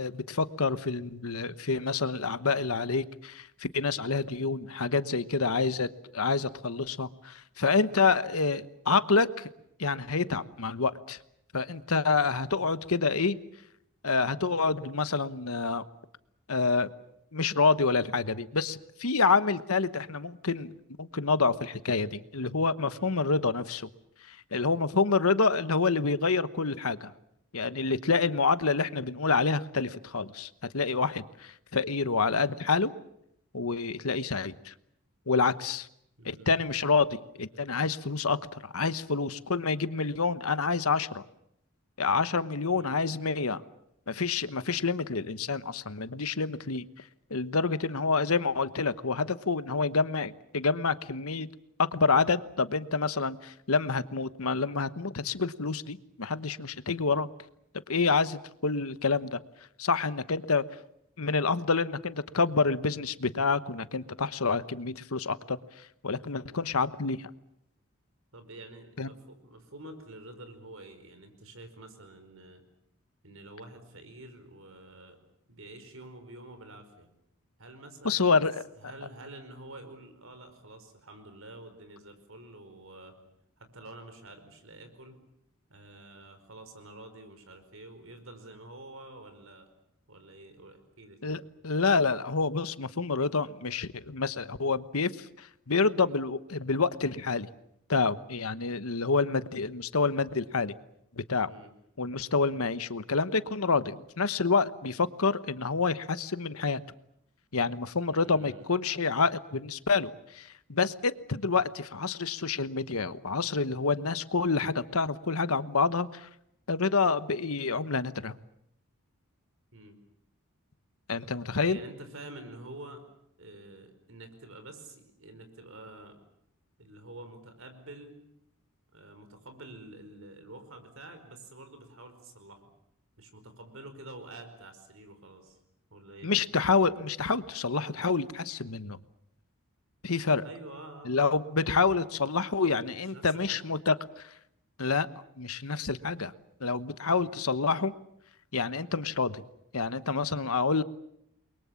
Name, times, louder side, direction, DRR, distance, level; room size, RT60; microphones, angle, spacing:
voice 1, 0.0-9.5 9.8-11.2 11.5-13.4 14.0-15.8 16.5-16.9 17.3-20.7 21.0-23.9 24.3-27.1 27.5-32.9 33.5-34.7 35.3-35.9 36.2-41.2 42.0-43.6 44.1-46.8 47.3-51.5 51.8-57.3 57.9-59.4 59.8-60.6 61.2-65.6 66.0-67.3 69.0-69.1 78.0-78.6 91.2-97.5 97.9-100.7 101.2-101.5 102.0-106.8 107.5-116.3 116.7-118.3 121.1-121.8 136.2-139.0 140.0-140.4 141.0-144.2 144.8-145.1 145.4-146.3 146.6-147.9 148.5-149.4 149.7-150.8, left 4 dB, 85° left, 14 dB, 1.1 m, -28 dB
voice 2, 12.1-12.4 22.8-23.1 36.2-36.6 42.7-43.0 66.4-66.6 68.3-72.6 73.2-75.2 75.5-77.1 77.6-78.3 78.7-83.1 83.6-85.2 85.7-89.7 90.1-91.4 101.5-101.7 108.0-108.7 119.7-120.0 121.7-123.0 123.4-126.2 126.8-128.2 128.9-132.7 133.2-135.6 135.9-136.3 140.4-141.1 143.1-143.7 147.0-147.3, right 2 dB, 70° right, 9 dB, 5.0 m, -48 dB
29.5 x 22.5 x 7.2 m, 0.74 s
head